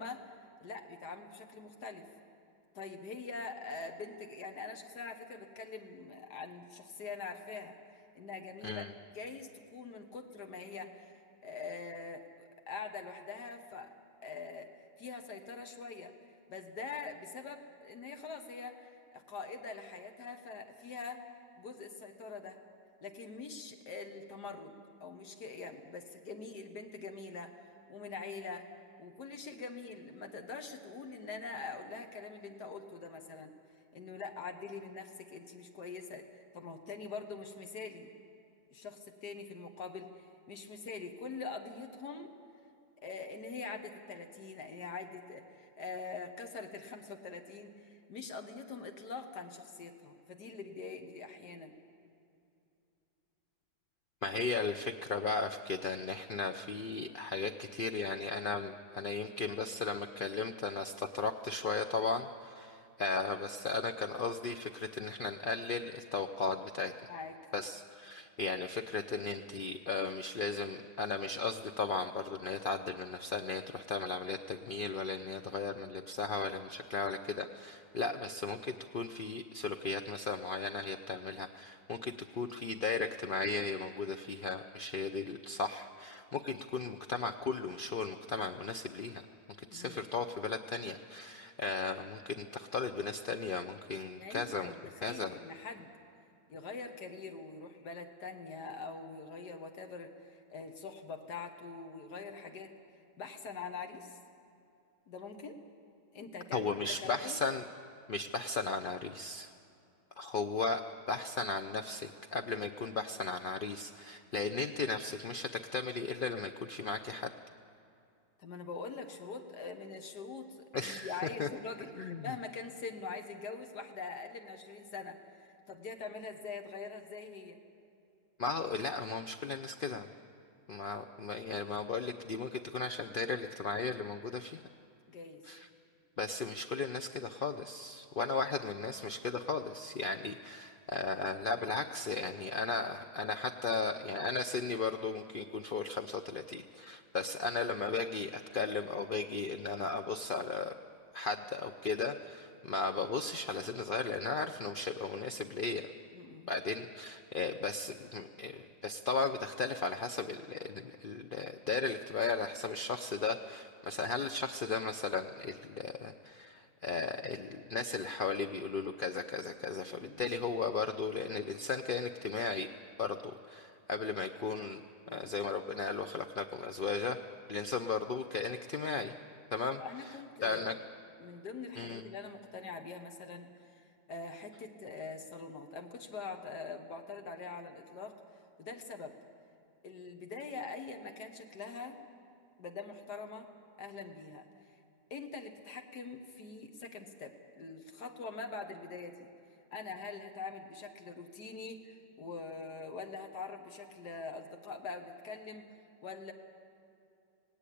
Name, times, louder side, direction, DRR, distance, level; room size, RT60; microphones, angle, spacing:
voice 1, 0.0-2.1 2.7-7.8 8.2-8.9 9.1-13.9 14.2-14.7 15.0-16.1 16.5-21.3 21.6-22.6 23.0-24.7 25.0-27.6 27.9-28.7 29.0-33.5 33.9-38.1 38.7-42.3 43.0-51.7 67.1-67.4 89.7-90.0 94.2-95.9 96.5-102.8 103.2-104.2 105.1-105.6 106.1-107.4 118.4-127.6 135.1-135.5 156.1-156.5 169.9-170.2 175.1-175.3 179.8-180.8 181.2-189.1 189.8-192.0 192.6-193.5 193.8-194.5 195.1-199.3 199.7-205.7 206.0-206.3, left 4 dB, 90° left, 5 dB, 1.9 m, -44 dB
voice 2, 54.2-66.9 67.5-89.2 89.6-94.7 95.0-95.3 106.5-107.6 108.1-109.5 110.2-110.8 111.1-117.3 120.7-121.5 122.0-122.3 128.4-130.1 130.7-134.6 135.5-135.7 136.2-150.7 151.1-155.9 156.5-172.7 173.0-174.8 175.1-177.2 177.5-179.1 179.5-179.8 180.4-180.7 181.8-182.1, left 4 dB, 75° left, 7 dB, 0.5 m, -36 dB
18.5 x 17.5 x 8.5 m, 2.6 s
omnidirectional pair, 1.7 m